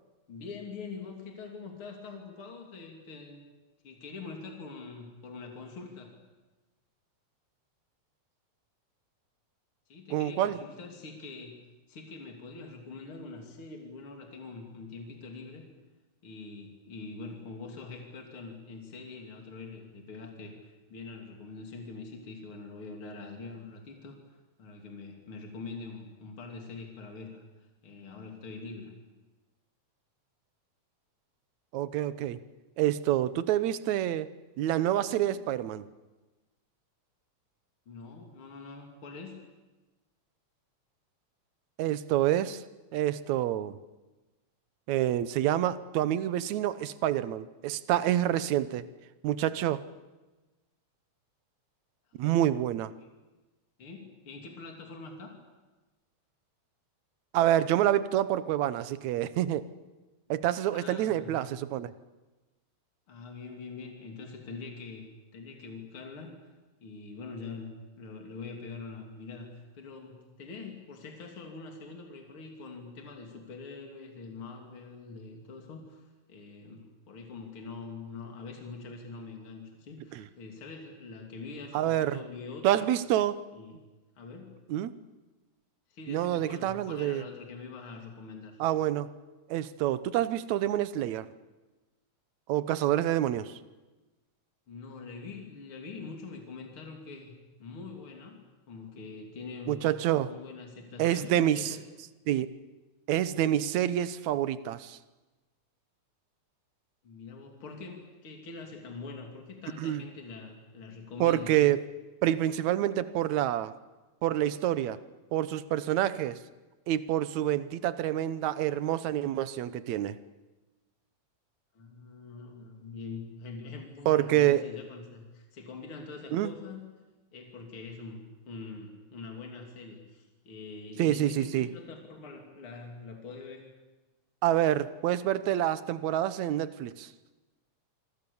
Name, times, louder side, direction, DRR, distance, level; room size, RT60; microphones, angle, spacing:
voice 1, 0.3-3.4 3.8-6.1 9.9-11.6 11.9-15.7 16.2-28.9 37.9-39.4 52.1-52.2 53.0-53.1 53.8-55.3 60.7-61.4 63.1-65.1 65.3-66.3 66.8-82.9 83.5-83.8 84.2-84.6 85.9-88.6 94.7-98.4 98.7-99.8 100.3-101.8 107.0-111.6 121.7-127.0 127.3-133.7, left 4 dB, 45° left, 2 dB, 3.7 m, -44 dB
voice 2, 10.1-10.6 31.7-32.4 32.8-34.3 34.6-35.9 41.8-42.6 42.9-43.8 44.9-48.9 49.2-49.8 52.2-52.9 57.3-59.7 60.3-61.9 80.1-80.2 81.7-82.2 82.6-83.3 84.7-84.9 86.1-87.2 88.6-89.1 89.5-91.3 92.5-93.6 99.7-100.3 101.0-101.8 102.3-102.5 103.1-105.0 109.8-110.0 111.2-111.8 112.2-113.7 114.2-115.0 115.3-116.4 116.9-120.2 124.1-124.7 126.3-126.5 131.0-131.7 134.4-137.1, right 12 dB, 75° right, 14 dB, 2.2 m, -27 dB
26.5 x 25.5 x 7.1 m, 1.2 s
omnidirectional pair, 3.4 m